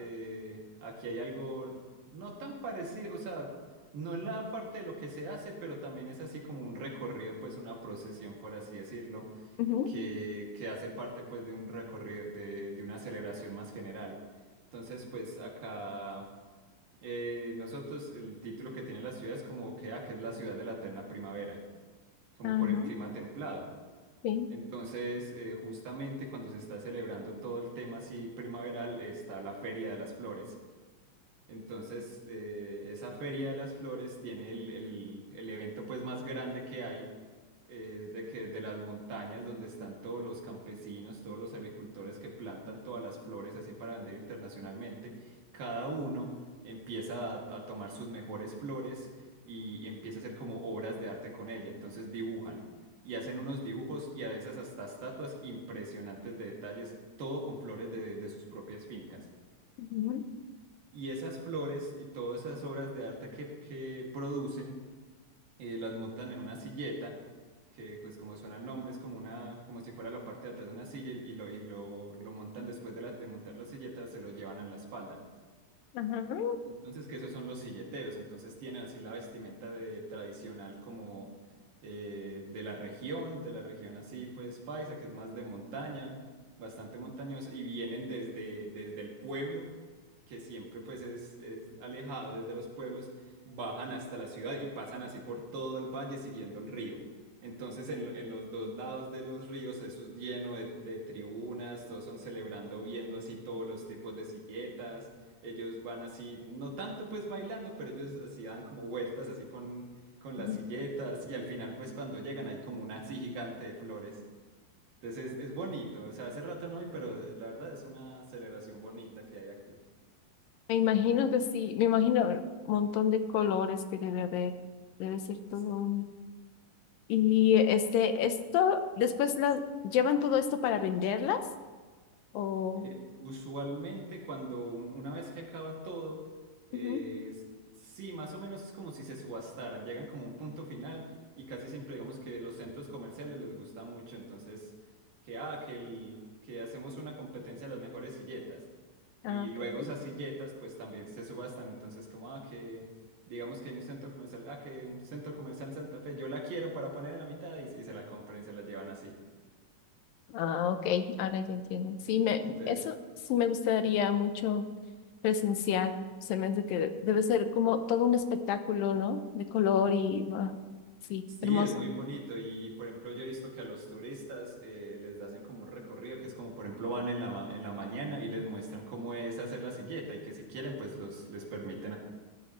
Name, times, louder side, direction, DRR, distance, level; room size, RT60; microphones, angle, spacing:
voice 1, 0.0-1.8 2.1-3.5 3.9-9.5 9.9-14.2 14.7-16.2 17.0-21.6 22.4-23.7 24.5-30.6 31.5-37.1 37.7-46.3 46.6-49.1 49.5-52.6 53.0-56.9 57.2-59.2 60.9-64.8 65.6-67.1 67.7-75.2 76.8-81.3 81.8-86.2 86.6-89.7 90.3-93.1 93.5-97.0 97.4-105.0 105.4-109.8 110.2-114.2 115.0-119.8 132.8-136.2 136.7-137.3 137.8-141.0 141.4-144.7 145.2-146.2 146.4-148.6 149.3-152.8 153.3-159.1 162.4-162.8 171.3-182.0, right 2 dB, 85° right, -1 dB, 4.1 m, -40 dB
voice 2, 9.6-9.9 22.4-22.9 24.2-24.5 59.8-60.2 75.9-76.6 110.4-110.6 120.7-124.5 125.0-126.1 127.1-131.4 132.3-132.8 136.8-137.0 149.2-149.5 160.3-163.0 163.3-164.6 165.2-165.9 166.2-170.5 171.1-171.7, left 8 dB, 85° left, 9 dB, 2.5 m, -28 dB
19.0 x 12.5 x 3.2 m, 1.4 s
omnidirectional pair, 3.9 m